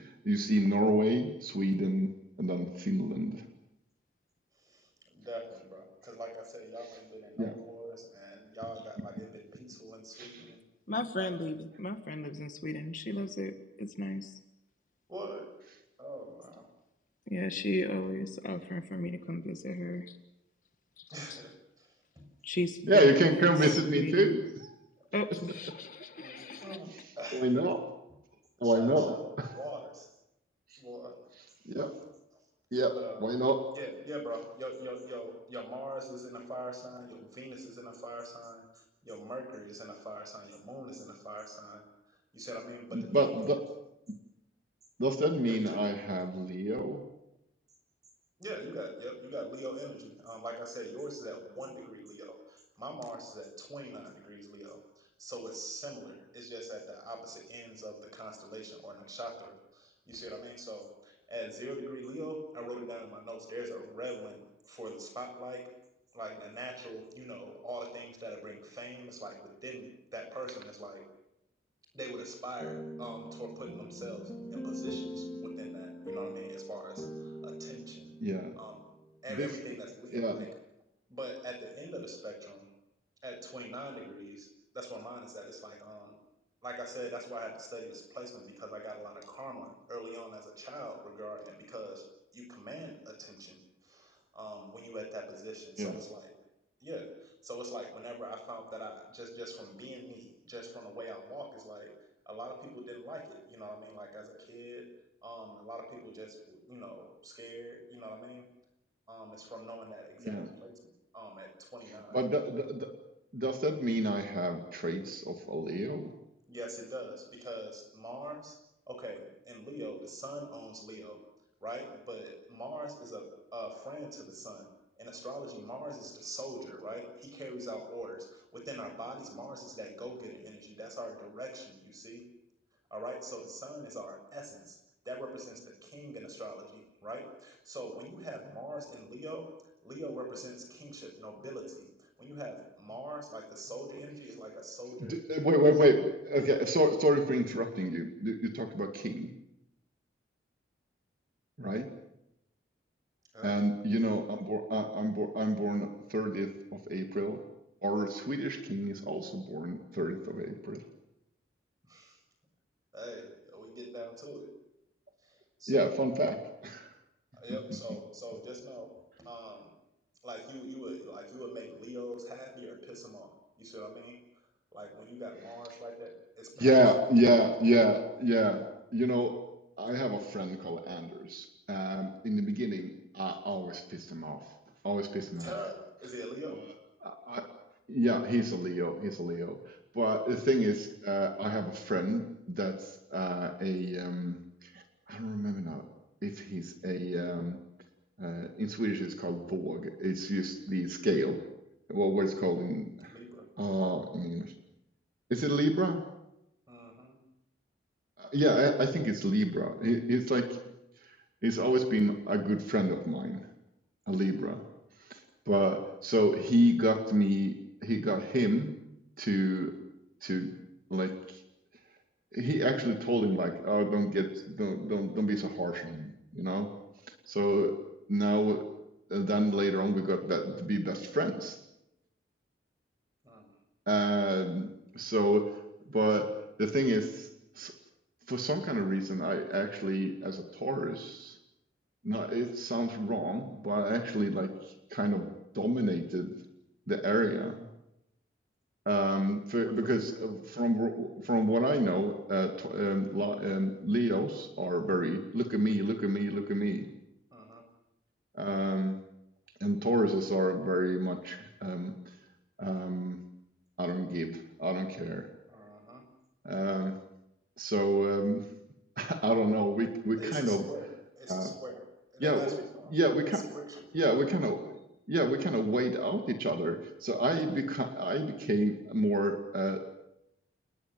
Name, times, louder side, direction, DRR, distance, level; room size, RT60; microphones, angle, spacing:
voice 1, 0.0-2.1 2.4-3.4 7.4-7.5 10.2-10.4 22.9-24.7 27.3-27.8 28.6-29.5 31.7-32.0 32.7-33.0 33.2-33.6 42.9-43.6 45.0-47.0 78.2-78.5 79.4-79.5 80.1-80.4 95.8-96.0 110.3-110.5 112.1-112.9 113.3-116.1 145.1-149.3 151.6-151.9 153.4-156.5 156.9-157.4 157.8-160.8 165.7-166.9 176.6-178.6 178.9-179.4 179.8-184.4 184.8-185.5 187.0-187.5 187.9-195.8 196.2-197.6 198.2-201.4 201.9-203.1 203.6-204.5 205.3-206.0 208.2-210.6 211.4-213.4 214.1-214.6 215.1-218.7 219.2-219.7 220.2-220.5 220.9-221.4 222.3-226.7 227.3-227.8 228.1-228.6 229.1-231.6 233.9-234.7 234.9-235.6 235.9-236.3 236.6-237.3 237.6-237.7 238.3-241.4 242.0-245.3 245.5-246.3 246.9-247.6 248.9-256.9 258.3-259.0 259.6-261.9 262.6-263.2 263.8-265.3 266.4-266.9 267.6-268.5 269.0-270.6 271.3-271.5 272.2-272.5 272.9-273.5 273.9-274.8 275.1-279.8, right 1 dB, 50° right, 6 dB, 2.3 m, -29 dB
voice 2, 4.6-10.6 11.2-11.5 15.1-15.4 16.0-16.6 21.1-21.5 21.8-22.3 26.1-26.9 27.2-27.4 28.6-30.1 30.8-31.2 32.3-32.4 32.9-33.3 33.7-41.8 42.3-43.6 45.5-45.8 48.4-65.6 66.1-69.4 69.6-71.0 71.9-78.2 78.6-78.8 79.2-80.5 81.1-82.7 83.2-84.5 84.7-86.1 86.6-92.0 92.3-96.3 96.8-101.9 102.3-104.8 105.2-108.4 109.1-110.7 111.1-112.2 116.5-118.6 118.9-121.2 121.6-123.2 123.5-124.7 125.0-132.2 132.9-134.8 135.1-139.4 139.8-145.2 145.6-145.7 153.3-153.5 153.9-154.2 161.9-162.2 162.9-164.5 165.2-165.9 167.3-168.9 169.2-169.7 170.2-174.2 174.7-176.8 185.4-186.6 203.1-203.5 206.7-207.1 233.2-233.5 249.6-250.0 257.3-257.7 265.5-266.0 270.2-271.8 272.1-272.9 273.3-273.9, right 1 dB, 20° right, 4 dB, 7.0 m, -44 dB
voice 3, 10.9-14.4 17.3-20.2 21.0-21.4 22.4-24.4 25.1-26.8, left 1 dB, 45° left, 8 dB, 1.8 m, -36 dB
sound 1, 72.6-79.5, equal, 15° left, 3.1 m, -43 dB
30.0 x 20.0 x 7.5 m, 0.82 s
head